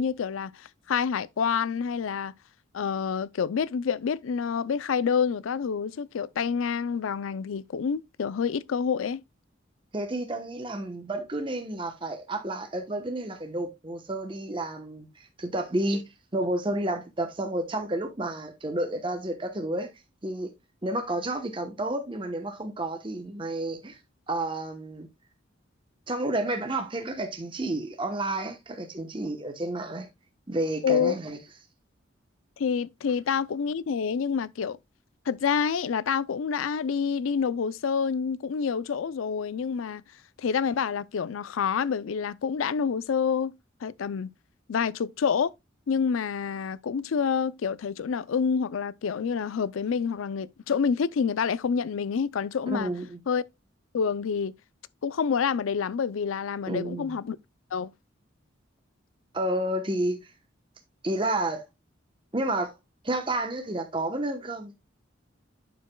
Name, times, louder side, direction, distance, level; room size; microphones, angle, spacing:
voice 1, 0.0-2.3 2.7-9.2 30.8-31.2 32.6-34.8 35.3-40.0 40.4-44.3 44.7-45.5 45.9-52.9 53.3-53.4 53.9-54.5 55.0-57.4 57.7-57.9, left 6 dB, 85° left, 0.4 m, -28 dB
voice 2, 9.9-16.0 16.3-19.9 20.2-20.5 20.8-24.0 24.3-25.1 26.1-30.1 30.5-31.4 52.7-53.2 56.7-57.2 59.3-60.3 61.0-61.6 62.3-62.7 63.0-64.7, right 1 dB, 25° right, 1.0 m, -30 dB
9.2 x 6.5 x 2.2 m
head